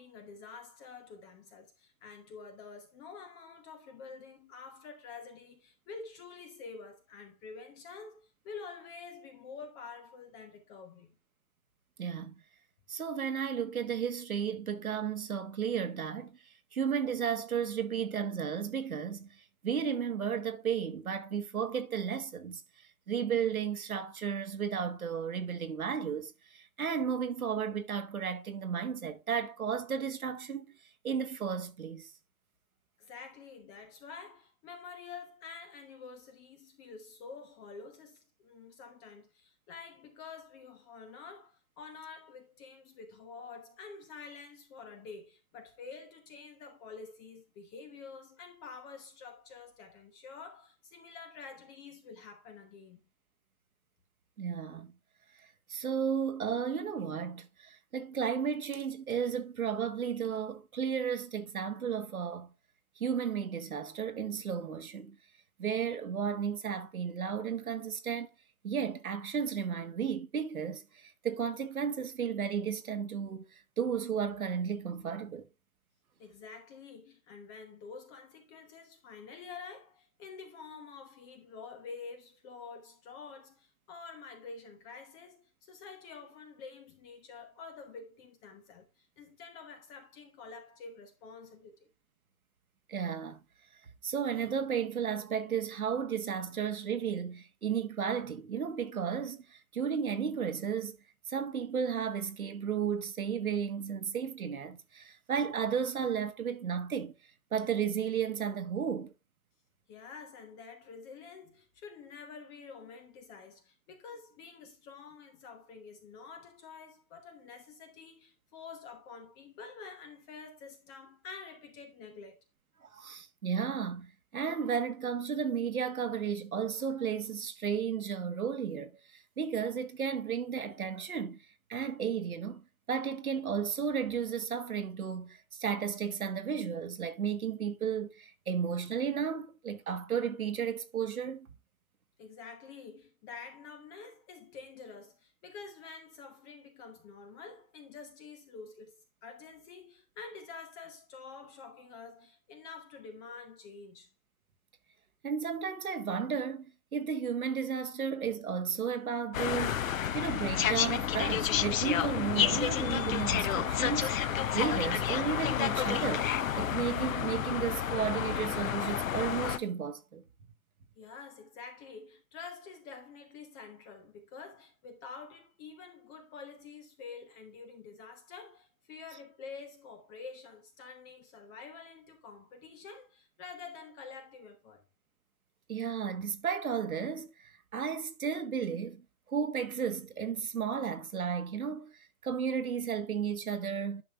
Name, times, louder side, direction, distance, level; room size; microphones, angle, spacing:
voice 1, 0.0-11.1 33.0-53.0 76.2-91.9 109.9-122.4 142.2-154.1 171.0-184.8, left 5 dB, 10° left, 0.3 m, -48 dB
voice 2, 12.0-12.3 12.9-16.4 16.7-30.6 31.0-32.1 54.4-54.9 55.4-62.5 63.0-65.2 65.6-68.3 68.6-75.5 92.9-93.4 94.0-101.0 101.3-107.1 107.5-109.1 122.8-131.4 131.7-141.5 155.2-170.2 185.7-194.0, right 7 dB, 85° right, 1.4 m, -34 dB
sound 1, 159.3-169.6, left 9 dB, 70° left, 0.9 m, -30 dB
10.5 x 5.5 x 3.4 m
hypercardioid pair, 120°, 41 cm